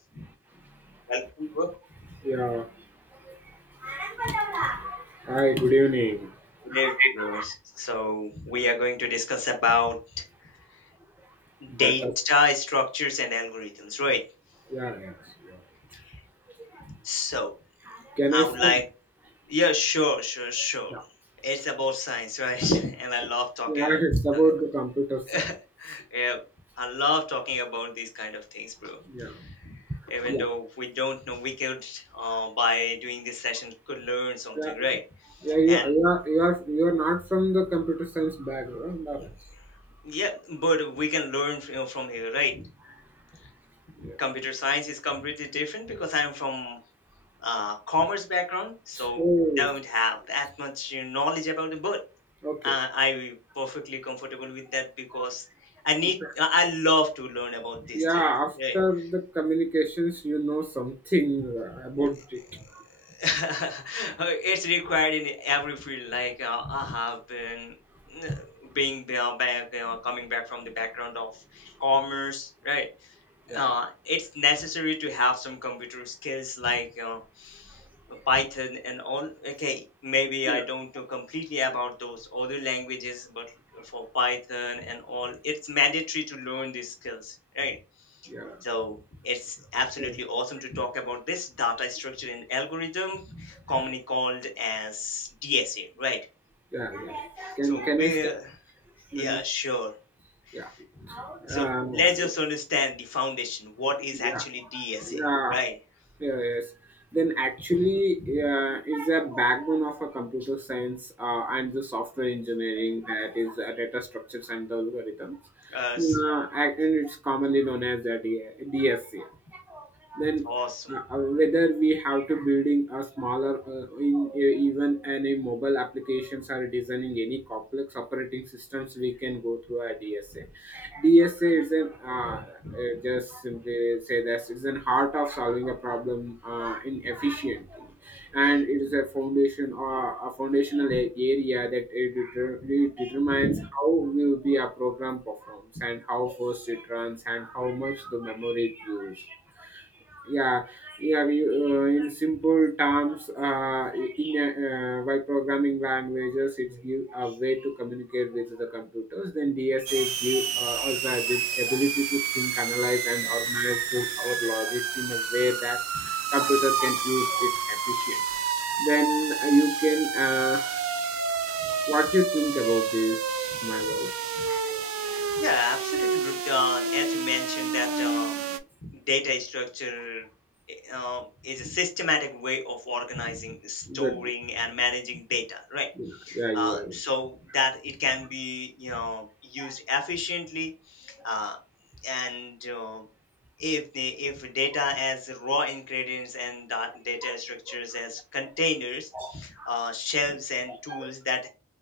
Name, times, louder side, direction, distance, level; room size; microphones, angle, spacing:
voice 1, 1.1-1.7 6.6-10.2 11.6-14.2 15.9-16.2 16.8-17.5 18.3-18.8 19.5-21.0 21.4-24.0 24.3-24.4 25.3-26.4 26.8-29.8 30.1-35.0 35.7-35.9 40.0-42.7 44.0-46.8 47.4-49.2 49.6-52.0 52.6-55.4 55.8-58.2 58.6-58.8 63.2-67.7 68.1-72.9 73.5-77.8 78.3-83.4 83.7-87.8 88.6-89.0 89.2-96.2 97.4-98.4 99.1-99.9 100.5-100.8 101.5-101.7 101.9-105.2 105.5-105.7 108.2-108.3 115.7-116.2 120.4-121.0 132.2-132.7 138.5-138.6 142.6-142.7 143.4-143.6 175.4-178.4 178.8-180.3 180.8-185.9 186.1-191.6 192.0-193.1 193.6-201.5, left 3 dB, 65° left, 0.7 m, -29 dB
voice 2, 2.2-2.7 3.2-3.4 3.8-6.4 6.7-7.4 11.7-12.1 14.7-15.6 15.9-16.0 16.7-16.9 17.9-18.7 20.9-21.0 23.7-25.2 29.1-29.3 30.3-30.5 34.6-34.8 35.4-39.3 44.0-44.2 48.9-49.7 52.4-52.7 57.9-62.4 62.7-62.8 66.6-66.7 68.3-68.4 73.5-73.7 80.5-80.6 88.3-88.6 90.0-90.1 96.7-98.3 99.1-99.4 100.5-100.7 101.1-102.3 104.2-104.4 104.7-105.6 106.2-106.7 107.1-115.4 115.6-120.5 120.9-168.2 168.5-171.3 171.9-175.4 183.9-184.3 186.0-186.9 189.6-189.7 197.2-197.3 199.1-199.7 200.7-201.1, right 1 dB, 10° right, 0.3 m, -27 dB
sound 1, 159.9-178.6, right 6 dB, 80° right, 0.4 m, -29 dB
3.0 x 2.7 x 2.4 m
head